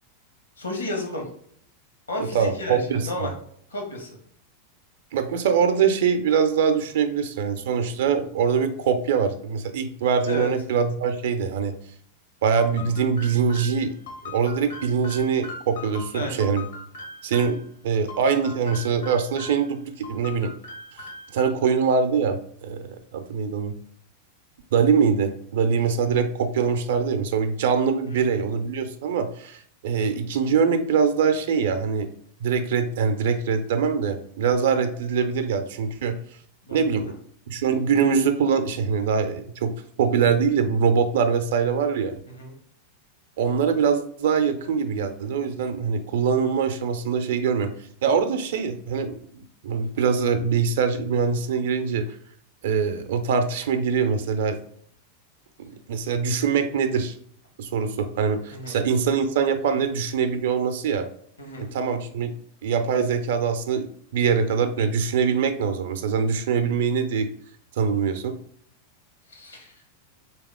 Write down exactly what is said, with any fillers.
Sonuçta yazılım. Ama Tamam, fiziki enerji. kopyası. Normal. Kopyası. Bak mesela orada şey biraz daha düşünebilirsin. Yani sonuçta orada bir kopya var. Mesela ilk verdiğin Evet. örnek biraz daha şeydi. Hani bayağı bildiğin bilinci, orada direkt bilincini kopyalıyorsun. Evet. Şey yani senin e, aynı yani mesela aslında şeyin duplik ne bileyim. Bir tane koyun vardı ya. E, adı neydi onun? Dali miydi? Dali'yi mesela direkt kopyalamışlardı ya. Mesela o canlı bir birey onu biliyorsun ama e, ikinci örnek biraz daha şey ya hani direkt red yani direkt reddemem de biraz daha reddedilebilir geldi. Çünkü ne bileyim şu an günümüzde kullan şey hani daha çok popüler değil de bu robotlar vesaire var ya Hı hı. onlara biraz daha yakın gibi geldi de o yüzden hani kullanılma aşamasında şey görmüyorum. Ya orada şey hani biraz da bilgisayar mühendisliğine girince e, o tartışma giriyor mesela. Mesela düşünmek nedir sorusu. Hani Hı hı. mesela insanı insan yapan ne düşünebiliyor olması ya. Hı hı. E, tamam şimdi yapay zekada aslında bir yere kadar böyle düşünebilmek ne o zaman? Mesela sen düşünebilmeyi ne diye tanımlıyorsun?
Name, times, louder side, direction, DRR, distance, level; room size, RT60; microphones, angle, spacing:
voice 1, 0.6-1.3 2.1-3.3 3.7-4.2 10.3-10.5 16.1-16.4 28.1-28.4 36.6-37.1 42.2-42.6 58.5-58.8 61.4-61.7 69.3-69.8, left 1 dB, 80° left, 1 dB, 1.2 m, -33 dB
voice 2, 2.3-3.1 5.1-11.7 12.4-13.9 14.2-16.6 17.2-20.5 21.0-21.1 21.3-23.7 24.7-32.1 32.4-36.2 36.7-37.2 37.5-39.7 40.0-42.1 43.4-47.7 48.0-52.2 52.6-54.6 55.6-57.1 57.6-61.1 61.6-62.3 62.6-67.3 67.8-68.4, right 6 dB, 55° right, 8 dB, 0.5 m, -23 dB
sound 1, 12.6-17.6 18.1-19.7 20.0-21.8, left 2 dB, 60° left, 0.7 m, -40 dB
3.4 x 2.9 x 3.6 m, 0.64 s
figure-of-eight pair, 90°, 0 cm